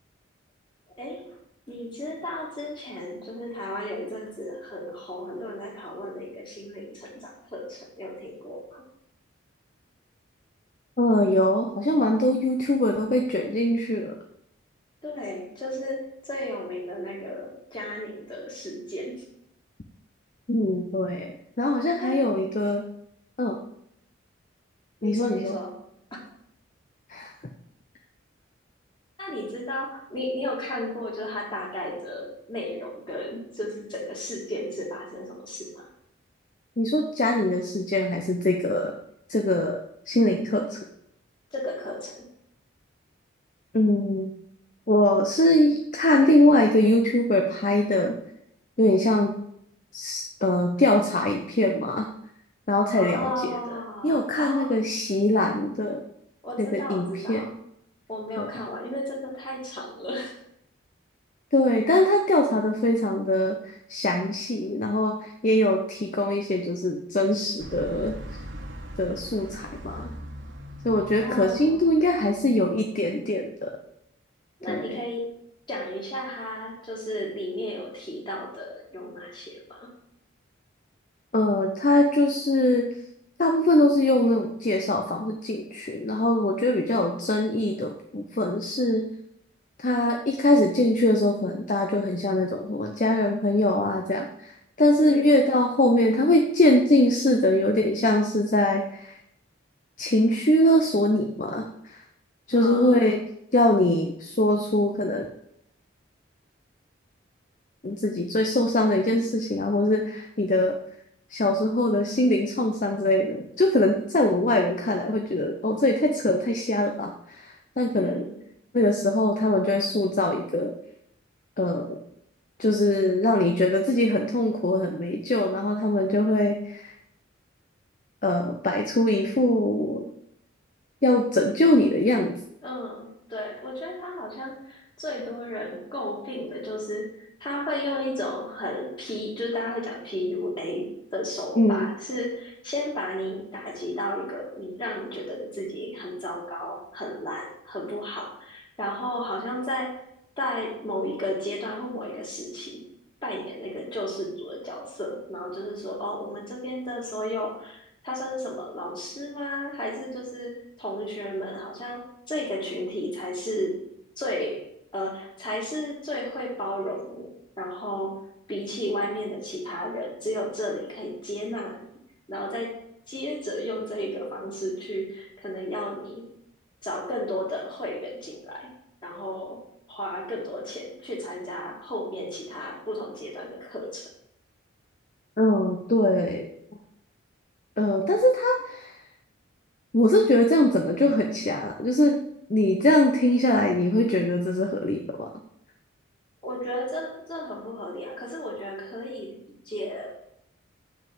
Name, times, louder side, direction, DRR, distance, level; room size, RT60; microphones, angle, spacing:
voice 1, 1.7-8.8 15.0-19.2 21.9-22.2 25.0-25.7 29.2-35.9 41.5-42.3 53.0-54.7 56.4-57.5 58.1-60.4 71.0-71.8 74.6-75.3 75.7-79.9 95.0-95.3 102.5-103.1 117.9-118.4 132.6-150.0 150.4-152.8 153.2-163.8 164.2-164.7 164.9-168.2 168.5-171.9 172.3-172.8 173.1-176.2 176.8-178.7 179.0-184.1 196.4-200.2, left 1 dB, 25° left, -2 dB, 2.5 m, -33 dB
voice 2, 11.0-14.2 20.5-22.8 23.4-23.6 25.0-25.6 27.1-27.3 36.8-38.9 39.3-39.8 40.1-40.8 43.7-44.3 44.9-48.2 48.8-49.3 49.9-52.1 52.7-53.6 54.0-56.0 56.6-57.5 58.4-58.6 61.5-68.4 69.0-70.1 70.8-73.7 74.7-75.0 81.3-82.9 83.4-89.0 89.8-99.2 100.0-102.0 102.5-103.2 103.5-105.3 107.8-110.7 111.3-118.2 118.7-120.7 121.6-122.0 122.6-126.9 128.2-130.1 131.0-132.4 141.6-141.9 185.4-186.5 187.8-189.0 189.9-192.2 192.5-195.3, left 1 dB, 40° left, 4 dB, 0.7 m, -22 dB
sound 1, 67.6-72.6, equal, 85° right, 1.6 m, -40 dB
7.2 x 6.2 x 7.8 m, 0.72 s
head